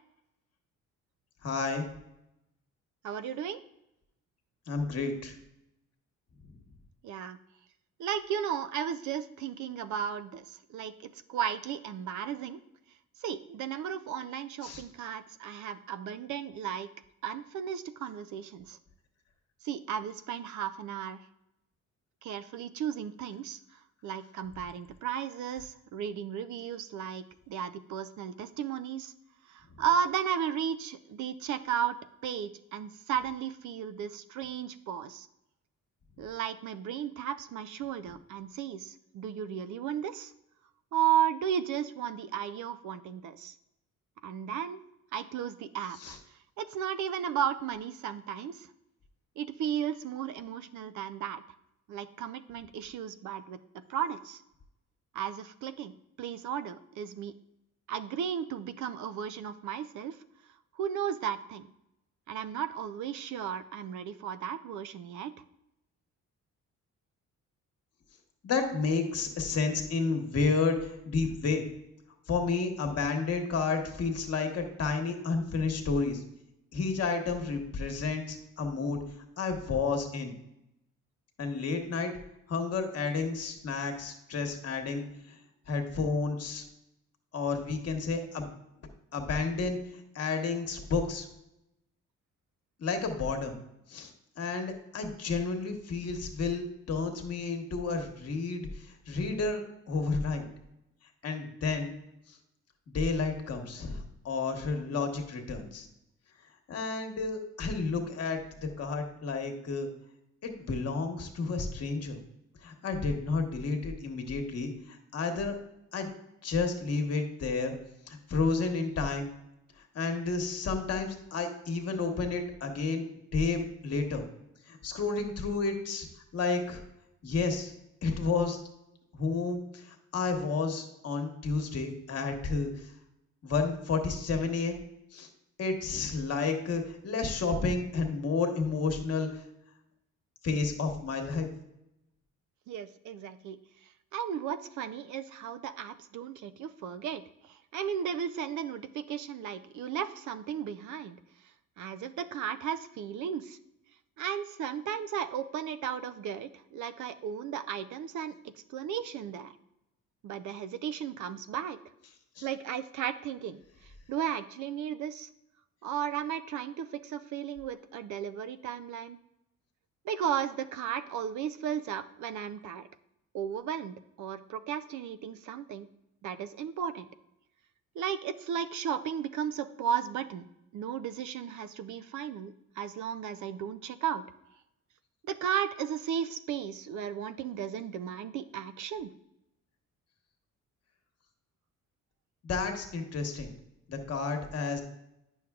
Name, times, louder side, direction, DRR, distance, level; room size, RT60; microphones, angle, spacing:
voice 1, 1.4-1.8 4.7-5.3 14.6-14.8 46.0-46.2 68.4-71.6 72.3-76.2 76.7-79.0 79.4-80.3 81.4-82.1 82.5-85.1 85.7-86.6 87.3-88.5 89.1-89.8 90.1-91.3 92.8-93.5 93.9-94.1 94.4-99.6 99.9-100.5 101.2-101.9 102.9-105.9 106.7-108.4 108.8-109.9 110.4-112.2 112.6-115.6 115.9-116.1 116.4-117.7 118.1-119.3 119.9-123.0 123.3-124.2 124.7-126.1 126.3-126.8 127.2-127.7 128.0-128.6 129.1-132.9 133.4-134.7 135.1-135.3 135.6-139.4 140.4-141.5 162.4-162.5 192.4-193.5 193.9-194.8, left 4 dB, 55° left, 5 dB, 1.2 m, -31 dB
voice 2, 3.0-3.6 7.0-7.4 8.0-12.6 13.2-16.9 17.2-18.8 19.6-21.2 22.2-23.6 24.0-29.1 29.5-32.0 32.2-35.3 36.2-40.3 40.9-43.6 44.2-44.8 45.1-46.2 46.6-48.7 49.4-51.4 51.9-53.6 53.9-54.4 55.1-55.9 56.2-57.3 57.9-60.2 60.7-61.6 62.3-65.4 142.7-143.6 144.1-151.2 151.8-153.6 154.2-158.3 158.7-159.5 160.2-161.8 162.4-165.3 165.8-169.2 170.0-172.9 173.3-175.9 176.2-177.1 178.0-180.4 180.7-184.2 185.3-189.1, right 9 dB, 75° right, 13 dB, 0.5 m, -34 dB
9.2 x 6.2 x 2.3 m, 0.85 s
cardioid pair, 90°, 30 cm